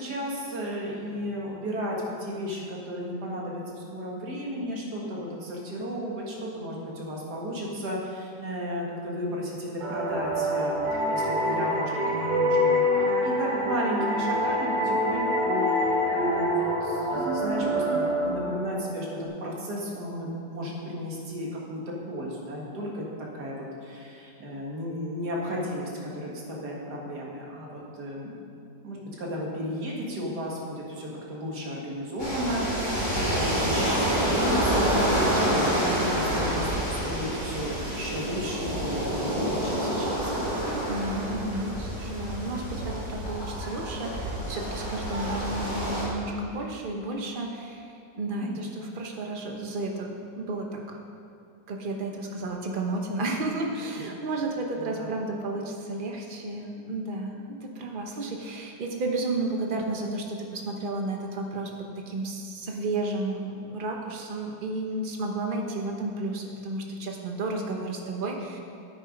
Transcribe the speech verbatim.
Сейчас и убирать вот те вещи, которые не понадобятся в скором времени, что-то вот отсортировывать, что-то, может быть, у вас получится э, как-то выбросить или продать, э, если это явно что-то не нужно. И так маленькими шагами потихоньку, э, вот, знаешь, просто напоминать себе, что этот процесс, он может принести какую-то пользу, да, не только это такая вот э, не- необходимость, которая доставляет проблемы, а вот э, может быть, когда вы переедете, у вас будет все как-то лучше организовано, у вас меньше придется все еще лучше, чем сейчас. Мгм. Слушай, да, может быть, в этом плане получится лучше. Все-таки с каждым разом немножко больше и больше. Да, и то, что в прошлый раз за это было так, как я до этого сказала, тягомотина. Может, в этот раз, Да. правда, получится легче. Да, ты права. Слушай, я тебе безумно благодарна за то, что ты посмотрела на этот вопрос под таким свежим ракурсом и смогла найти в этом плюсы, потому что, честно, до разговора с тобой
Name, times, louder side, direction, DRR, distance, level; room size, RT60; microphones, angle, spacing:
voice 1, 0.0-10.8 11.1-12.8 13.2-28.4 28.8-32.6 32.9-40.3 48.4-48.6 54.8-55.2, equal, 65° right, -3 dB, 2.3 m, -34 dB
sound 1, 9.8-19.2, equal, 85° right, 2.1 m, -26 dB
voice 2, 13.0-13.4 40.7-51.0 51.7-68.6, right 2 dB, 35° right, 1 dB, 1.0 m, -32 dB
sound 2, 32.2-46.0, equal, 25° left, 3.1 m, -28 dB
9.9 x 8.7 x 5.2 m, 2.6 s
omnidirectional pair, 1.9 m